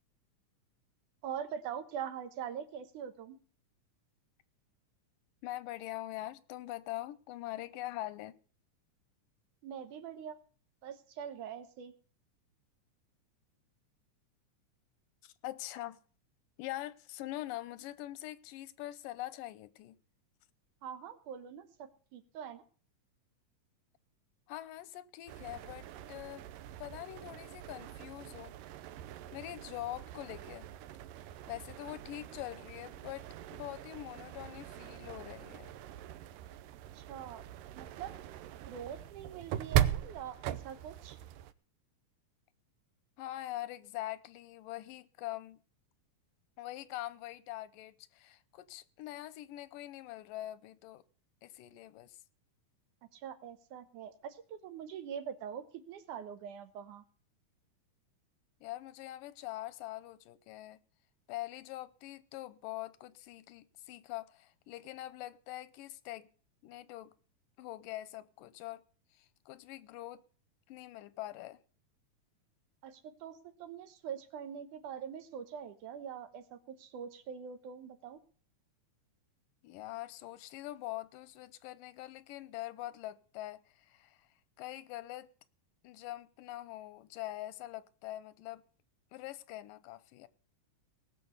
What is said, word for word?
और बताओ, क्या हाल चाल है? कैसी हो तुम? मैं बढ़िया हूँ यार। तुम बताओ, तुम्हारे क्या हाल है? मैं भी बढ़िया। बस चल रहा है ऐसे ही। अच्छा। यार सुनो ना, मुझे तुमसे एक चीज पर सलाह चाहिए थी। हाँ हाँ, बोलो ना। सब ठीक तो है ना? हाँ हाँ, सब ठीक है बट पता नहीं, थोड़ी सी कंफ्यूज हूँ मेरी जॉब को लेके। वैसे तो वो ठीक चल रही है बट बहुत ही मोनोटोनी फील हो रही है। अच्छा। मतलब ग्रोथ नहीं मिल रही है क्या, या ऐसा कुछ? हाँ यार, एग्जैक्टली exactly, वही कम वही काम, वही टारगेट्स। कुछ नया सीखने को ही नहीं मिल रहा है अभी तो, इसीलिए बस। अच्छा, ऐसा है। अच्छा, तो तुम मुझे ये बताओ, कितने साल हो गए अब वहाँ? यार मुझे यहाँ पे चार साल हो चुके हैं। पहली जॉब थी तो बहुत कुछ सीख सीखा, लेकिन अब लगता है कि स्टेगनेट हो, हो गया है सब कुछ, और कुछ भी ग्रोथ नहीं मिल पा रहा है। अच्छा, तो फिर तुमने स्विच करने के बारे में सोचा है क्या, या ऐसा कुछ सोच रही हो तो बताओ। यार सोचती तो बहुत हूँ स्विच करने का, लेकिन डर बहुत लगता है कहीं गलत जंप ना हो जाए, ऐसा लगता है। मतलब रिस्क है ना काफी है।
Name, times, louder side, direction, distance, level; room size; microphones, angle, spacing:
voice 1, 1.2-3.4 9.6-10.4 10.8-11.9 20.8-22.6 36.9-37.5 37.7-38.1 38.7-41.2 53.1-57.0 72.8-78.2, right 8 dB, 70° right, 2.7 m, -43 dB
voice 2, 5.4-8.3 15.2-16.0 16.6-20.0 24.5-26.4 26.8-28.5 29.3-30.7 31.5-35.7 43.2-45.6 46.6-51.0 51.4-52.2 58.6-60.8 61.3-66.3 66.6-67.1 67.6-68.8 69.1-70.2 70.7-71.6 79.6-84.3 84.6-85.3 85.8-88.6 89.1-90.3, left 15 dB, 90° left, 2.5 m, -43 dB
sound 1, 25.3-41.5, right 11 dB, 85° right, 2.5 m, -40 dB
18.5 x 6.8 x 8.0 m
omnidirectional pair, 3.8 m